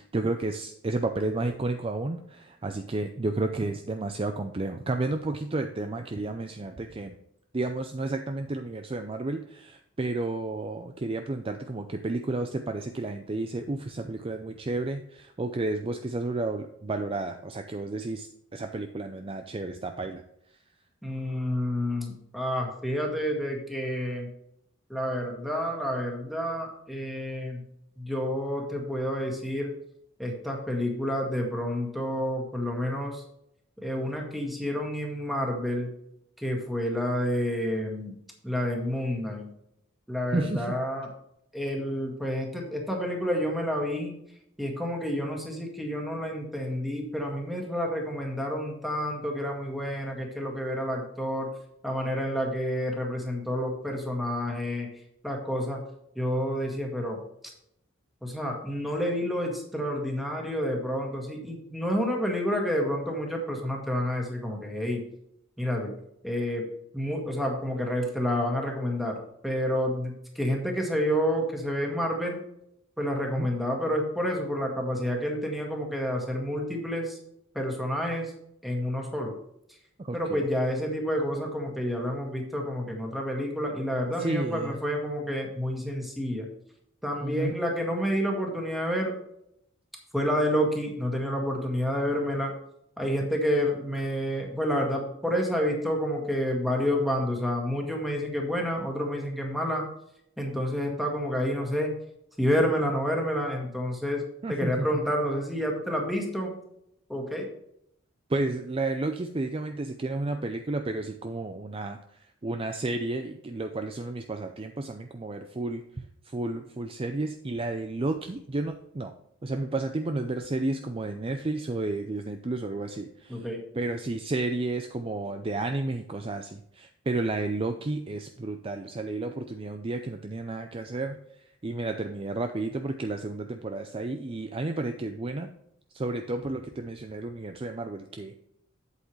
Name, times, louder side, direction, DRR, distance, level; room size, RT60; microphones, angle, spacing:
voice 1, 0.0-7.2 7.5-20.2 40.3-40.8 73.4-73.5 80.0-80.5 84.2-84.8 87.2-87.5 104.4-104.9 108.3-112.0 112.4-115.8 116.2-119.1 119.4-123.5 123.7-131.2 131.6-135.5 135.9-138.4, right 2 dB, 25° right, 6 dB, 0.5 m, -32 dB
voice 2, 21.0-24.3 24.9-27.6 28.0-29.7 30.2-33.2 33.8-35.9 36.4-38.1 38.4-39.5 40.1-41.1 41.5-44.2 44.6-51.5 51.8-54.9 55.2-55.8 56.2-57.2 58.2-65.0 65.6-65.9 66.2-66.7 66.9-72.4 73.0-77.2 77.5-78.3 78.6-79.3 80.1-86.5 87.0-89.1 90.1-92.5 93.0-99.8 100.4-101.9 102.4-104.2 104.5-106.5 107.1-107.5 123.3-123.6, equal, ahead, 0 dB, 1.8 m, -29 dB
8.2 x 8.0 x 3.1 m, 0.77 s
head